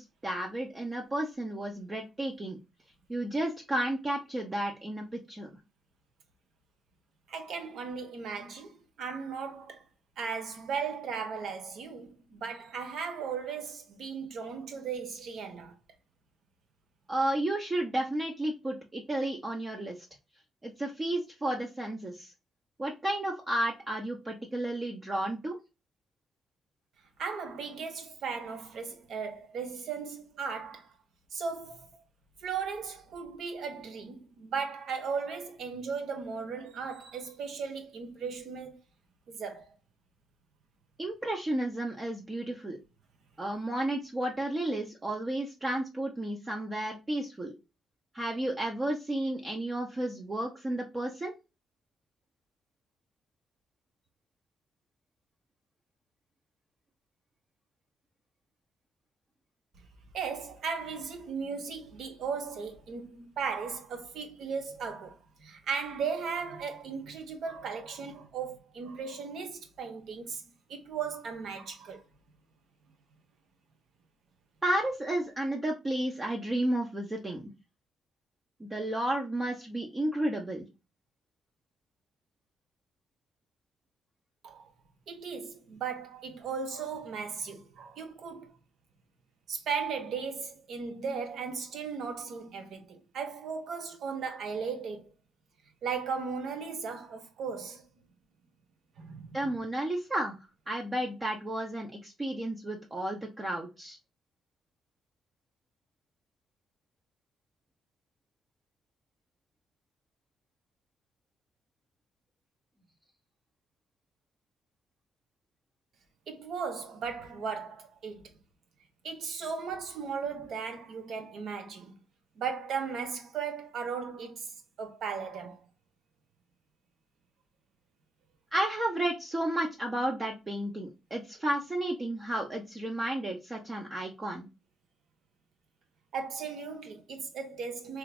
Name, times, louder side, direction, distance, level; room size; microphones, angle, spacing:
voice 1, 0.0-2.6 3.1-5.5 17.1-20.0 20.6-22.3 22.8-25.6 41.0-42.8 43.4-47.5 48.1-51.3 74.6-77.5 78.6-80.7 99.3-100.4 100.7-104.0 128.5-134.5, right 1 dB, 20° right, 0.7 m, -32 dB
voice 2, 7.3-9.8 10.2-15.7 27.2-30.9 31.3-31.9 32.4-38.8 39.3-39.7 60.1-70.4 70.7-72.0 84.4-84.7 85.1-88.5 89.5-95.1 95.8-97.8 99.0-99.5 116.3-118.3 119.0-121.9 122.4-124.5 124.8-125.7 136.1-138.0, right 5 dB, 70° right, 1.0 m, -37 dB
3.4 x 3.1 x 2.2 m
cardioid pair, 115°, 0 cm